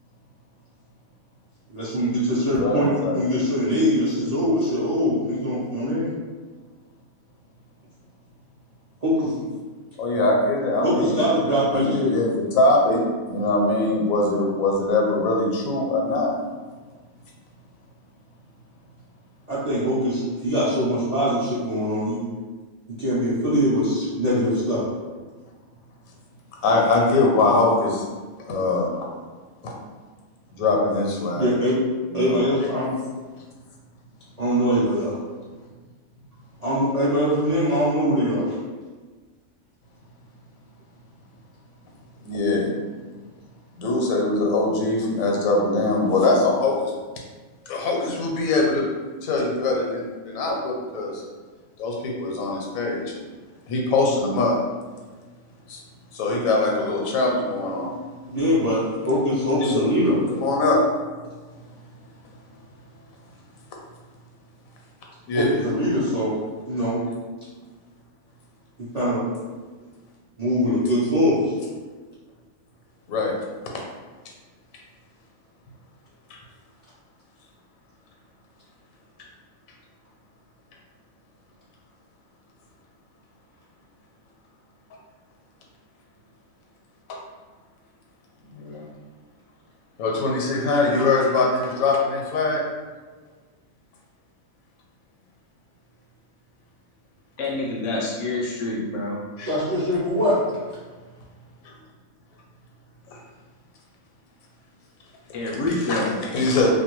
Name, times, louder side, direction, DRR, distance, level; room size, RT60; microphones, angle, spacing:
voice 1, 1.7-6.1 9.0-9.4 10.8-12.1 19.5-22.2 22.9-24.9 31.3-31.8 32.1-32.9 34.4-35.2 36.6-38.6 58.3-60.2 65.3-66.3 66.7-67.0 68.8-69.2 70.4-71.5 99.5-100.4, equal, 55° right, -9 dB, 0.4 m, -22 dB
voice 2, 2.6-3.2 10.0-11.2 11.7-16.3 26.6-28.0 28.5-29.1 29.6-29.7 30.6-31.5 32.1-32.4 42.2-42.7 43.8-46.9 47.7-48.9 49.2-51.2 51.8-53.0 53.7-54.6 55.7-55.8 56.1-57.9 59.6-59.7 60.4-60.9 65.3-65.5 73.1-73.3 87.1-87.2 88.4-88.9 90.0-92.6 99.4-99.5 101.6-101.7 103.1-103.2 105.4-105.6 105.9-106.7, left 2 dB, 90° left, -1 dB, 1.0 m, -22 dB
voice 3, 97.4-99.3 105.3-106.2, left 2 dB, 55° left, -4 dB, 0.3 m, -27 dB
2.5 x 2.2 x 2.9 m, 1.4 s
omnidirectional pair, 1.4 m